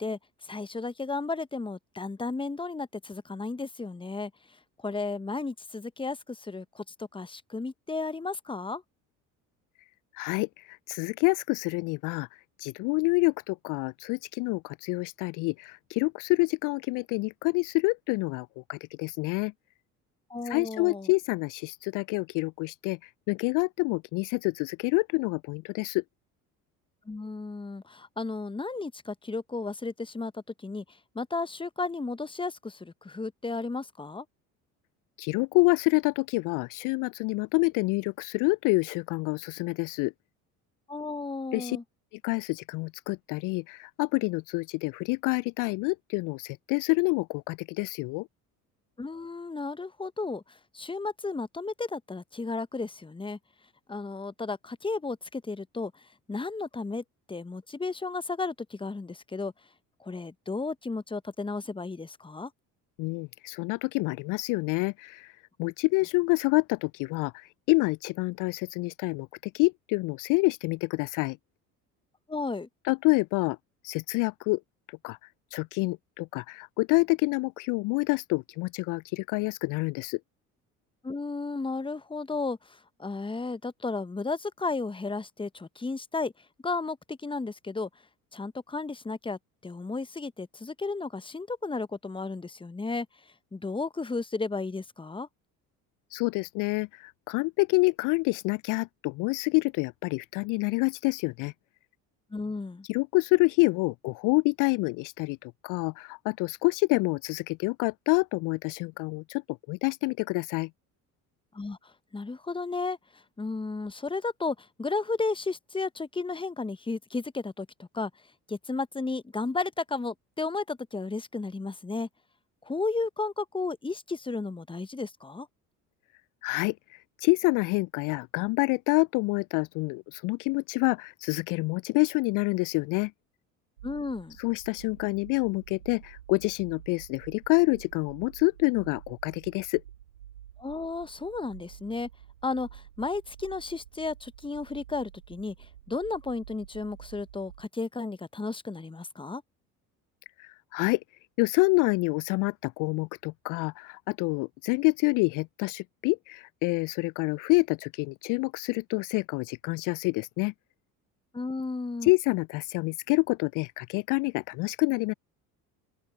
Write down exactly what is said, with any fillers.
って最初だけ頑張れてもだんだん面倒になって続かないんですよね。これ毎日続けやすくするコツとか仕組みってありますか？はい。続けやすくするには、自動入力とか通知機能を活用したり、記録する時間を決めて日課にするというのが効果的ですね。お最初はー。小さな支出だけを記録して、抜けがあっても気にせず続けるというのがポイントです。うーん、あの何日か記録を忘れてしまった時にまた習慣に戻しやすくする工夫ってありますか？記録を忘れたときは、週末にまとめて入力するという習慣がおすすめです。あレシートをー。繰り返す時間を作ったり、アプリの通知で振り返りタイムっていうのを設定するのも効果的ですよ。うーん、なるほど。週末まとめてだったら気が楽ですよね。あの、ただ家計簿をつけていると、何のためってモチベーションが下がる時があるんですけど、これどう気持ちを立て直せばいいですか？うん、そんな時もありますよね。モチベーションが下がった時は、今一番大切にしたい目的っていうのを整理してみてください。はい。例えば、節約とか貯金とか、具体的な目標を思い出すと気持ちが切り替えやすくなるんです。うーん、なるほど。えー、だったら無駄遣いを減らして貯金したいが目的なんですけど、ちゃんと管理しなきゃって思いすぎて続けるのがしんどくなることもあるんですよね。どう工夫すればいいですか？そうですね。完璧に管理しなきゃと思いすぎるとやっぱり負担になりがちですよね。うん。記録する日をご褒美タイムにしたりとか、あと少しでも続けてよかったと思えた瞬間をちょっと思い出してみてください。あ、なるほどね。うーん、それだとグラフで支出や貯金の変化に気づ気づけた時とか、月末に頑張れたかもって思えた時は嬉しくなりますね。こういう感覚を意識するのも大事ですか？はい。小さな変化や頑張れたと思えたそのその気持ちは続けるモチベーションになるんですよね。うん。そうした瞬間に目を向けて、ご自身のペースで振り返る時間を持つというのが効果的です。ああ、そうなんですね。あの、毎月の支出や貯金を振り返るときに、どんなポイントに注目すると家計管理が楽しくなりますか？はい。予算内に収まった項目とか、あと前月より減った出費、えーそれから増えた貯金に注目すると成果を実感しやすいですね。うーん。小さな達成を見つけることで家計管理が楽しくなります。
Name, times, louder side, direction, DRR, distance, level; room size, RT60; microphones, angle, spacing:
voice 1, 0.0-4.3 4.8-8.8 20.3-21.1 27.1-30.8 31.1-34.2 40.9-41.8 49.0-53.4 53.9-55.9 56.3-57.0 57.3-59.5 60.0-62.5 72.3-72.7 81.0-86.3 86.6-87.9 88.3-93.1 93.5-95.3 102.3-102.8 111.5-111.8 112.1-113.0 113.4-118.1 118.5-122.1 122.6-125.5 133.8-134.4 140.6-142.1 142.4-149.4 161.3-162.1, left 3 dB, 10° left, 1.0 m, -33 dB
voice 2, 10.1-12.3 12.6-19.5 20.4-26.0 35.2-40.1 41.5-41.8 42.1-48.3 63.0-71.4 72.8-73.6 73.8-74.6 74.9-75.2 75.5-80.2 96.1-101.5 102.8-110.7 126.4-133.1 134.4-139.8 150.4-151.0 151.4-160.5 162.0-165.1, left 25 dB, 45° left, 0.4 m, -27 dB
sound 1, 133.8-147.7, right 11 dB, 85° right, 1.0 m, -50 dB
open air
hypercardioid pair, 60°, 46 cm